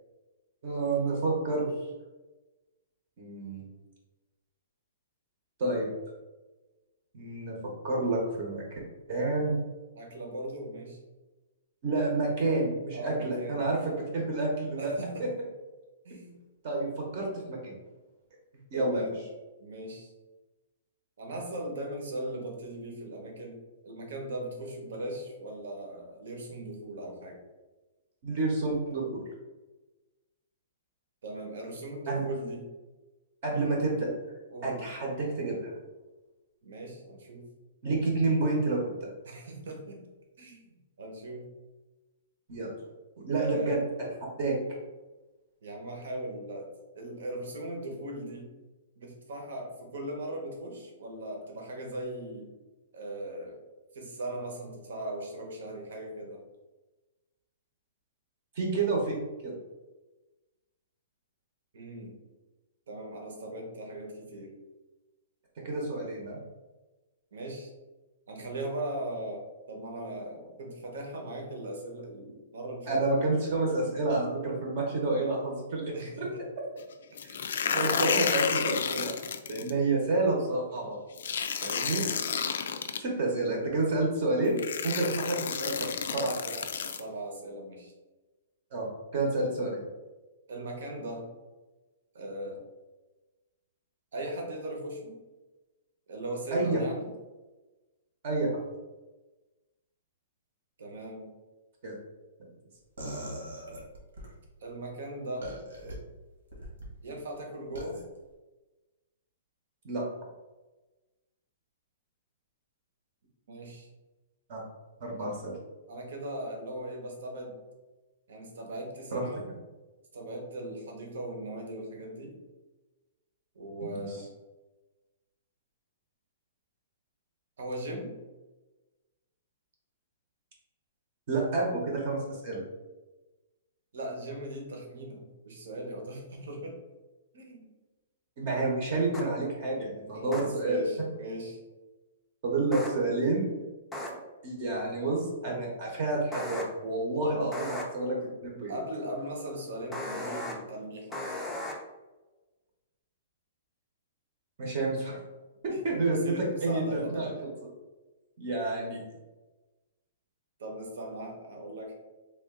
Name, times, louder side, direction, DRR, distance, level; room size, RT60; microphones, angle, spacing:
voice 1, 0.6-1.7 3.2-3.6 5.6-5.9 7.1-7.6 7.8-8.6 9.1-9.5 11.8-14.9 15.2-15.3 16.6-17.7 18.7-19.0 28.2-29.2 32.1-32.2 33.4-34.1 34.6-35.7 37.8-39.1 42.5-42.7 43.2-43.8 44.4-44.6 58.6-59.2 59.4-59.5 65.6-66.4 72.9-76.3 77.2-77.4 77.7-79.1 79.5-80.9 81.6-82.1 83.0-84.5 84.8-86.6 88.7-89.8 96.5-96.8 98.2-98.6 101.8-101.9 109.8-110.0 114.5-114.6 115.0-115.5 119.1-119.2 123.8-124.2 131.3-132.6 138.4-140.8 142.4-143.5 144.4-148.7 154.6-155.2 155.6-157.5 158.4-159.0, right 2 dB, 45° right, -1 dB, 0.8 m, -29 dB
voice 2, 9.9-11.0 12.9-13.7 14.8-15.2 16.0-16.4 18.5-19.2 19.6-20.1 21.2-27.4 31.2-32.7 34.5-34.9 36.6-37.5 39.3-40.0 40.4-41.5 43.3-43.8 45.6-46.7 46.9-48.5 49.0-52.5 52.9-53.6 53.9-56.4 61.7-62.2 62.9-64.5 67.3-67.7 68.3-73.0 75.9-76.4 77.7-78.3 80.7-80.8 86.9-87.9 90.5-91.3 92.1-92.6 94.1-95.2 96.1-97.1 100.8-101.3 104.6-105.5 107.0-108.0 113.5-113.9 115.2-115.4 115.9-117.6 118.3-119.4 120.1-122.4 123.5-124.3 127.6-128.1 133.9-136.8 137.3-137.7 140.2-141.6 145.4-145.5 147.2-147.4 148.7-151.3 155.7-155.8 156.1-157.4 160.6-161.9, right 1 dB, 75° right, 1 dB, 1.0 m, -39 dB
sound 1, 77.2-79.7 81.2-83.0 84.0-84.1 84.6-87.0, left 7 dB, 70° left, 0.3 m, -31 dB
sound 2, 103.0-104.3 105.4-105.9 106.5-106.9 107.7-108.0, right 1 dB, 90° right, 1.4 m, -40 dB
sound 3, 139.1-139.2 140.3-140.4 142.7-142.9 143.9-144.1 146.3-146.6 147.5-147.8 149.9-150.5 151.1-151.7, left 1 dB, 5° left, 0.5 m, -35 dB
3.3 x 2.5 x 3.7 m, 1.1 s
hypercardioid pair, 170°, 0 cm